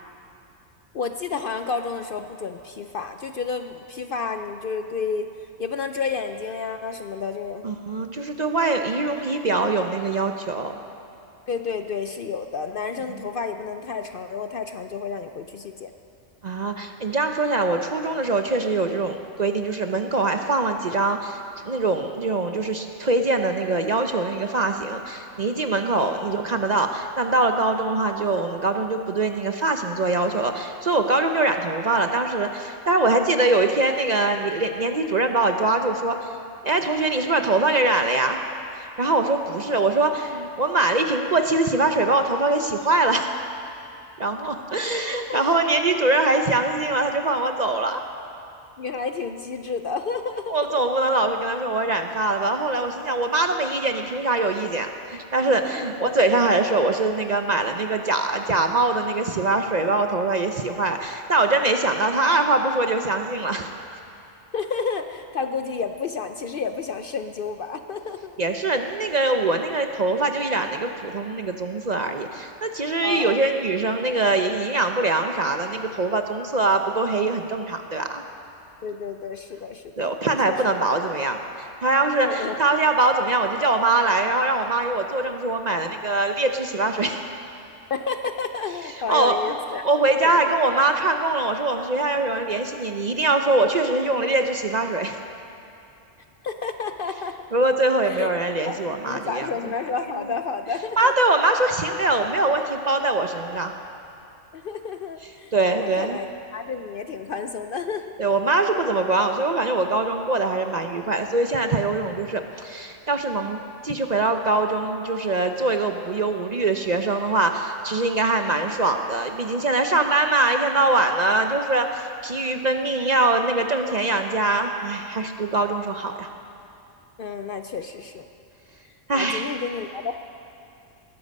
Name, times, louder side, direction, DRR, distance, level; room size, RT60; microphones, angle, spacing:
voice 1, 0.9-5.3 5.6-7.7 11.5-15.9 25.9-26.1 45.1-45.4 48.8-50.5 56.0-56.1 64.5-68.4 73.0-73.6 78.8-80.1 80.4-80.8 82.2-82.6 87.9-90.5 96.4-97.3 98.0-98.3 98.6-101.1 104.5-105.5 105.8-106.3 106.5-108.0 127.2-128.2 129.1-130.1, left 5 dB, 55° left, 8 dB, 0.6 m, -30 dB
voice 2, 7.6-10.7 13.1-13.2 16.4-21.4 21.6-36.3 36.6-38.4 38.7-43.3 44.2-48.0 50.5-63.7 68.4-78.2 80.0-87.2 89.1-89.3 89.8-95.2 97.5-99.7 100.2-100.3 101.0-103.7 105.5-106.2 108.2-113.6 113.8-126.3 129.1-129.6, right 2 dB, 40° right, 5 dB, 0.7 m, -23 dB
20.0 x 13.5 x 5.3 m, 2.7 s
omnidirectional pair, 1.3 m